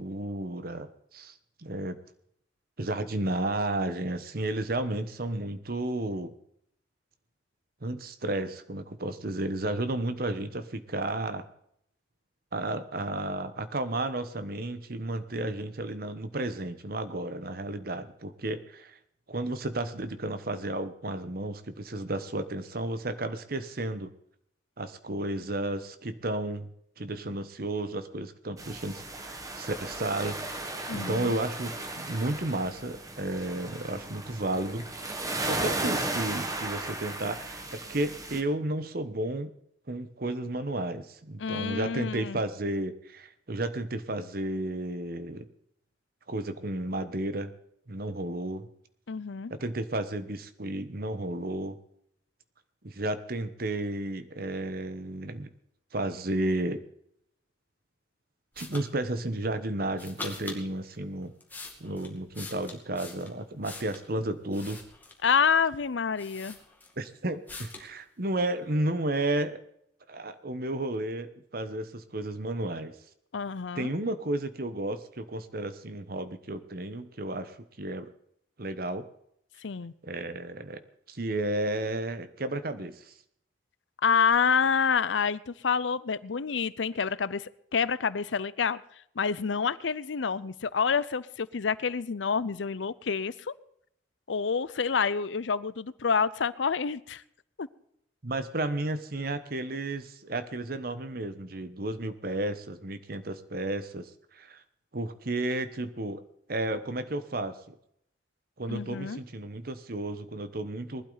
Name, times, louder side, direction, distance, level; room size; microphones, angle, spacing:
voice 1, 0.0-1.3 1.6-2.0 2.8-6.3 7.8-11.5 12.5-19.0 19.3-24.1 24.8-26.7 27.0-30.4 30.9-34.9 35.4-39.5 39.9-45.5 46.3-47.5 47.9-48.7 49.5-51.8 52.8-55.5 55.9-56.8 58.6-61.3 61.8-64.8 67.0-69.6 70.1-72.9 73.7-78.1 78.6-79.1 80.0-80.8 81.1-83.1 98.2-104.6 104.9-106.2 106.5-107.8 108.6-111.0, right 1 dB, 55° right, 1.1 m, -32 dB
sound 1, 28.6-38.4, right 2 dB, 20° right, 1.5 m, -35 dB
voice 2, 30.9-31.4 41.4-42.4 49.1-49.5 65.2-66.6 73.3-73.9 79.6-79.9 84.0-88.8 89.2-93.5 94.3-97.2 97.6-97.7 108.7-109.2, left 6 dB, 85° left, 0.6 m, -28 dB
sound 2, 58.6-58.9 60.0-60.6 61.2-64.1 64.5-65.3 65.8-65.9 66.2-67.1 67.5-67.9, left 3 dB, 10° left, 2.4 m, -43 dB
20.0 x 12.0 x 4.0 m
head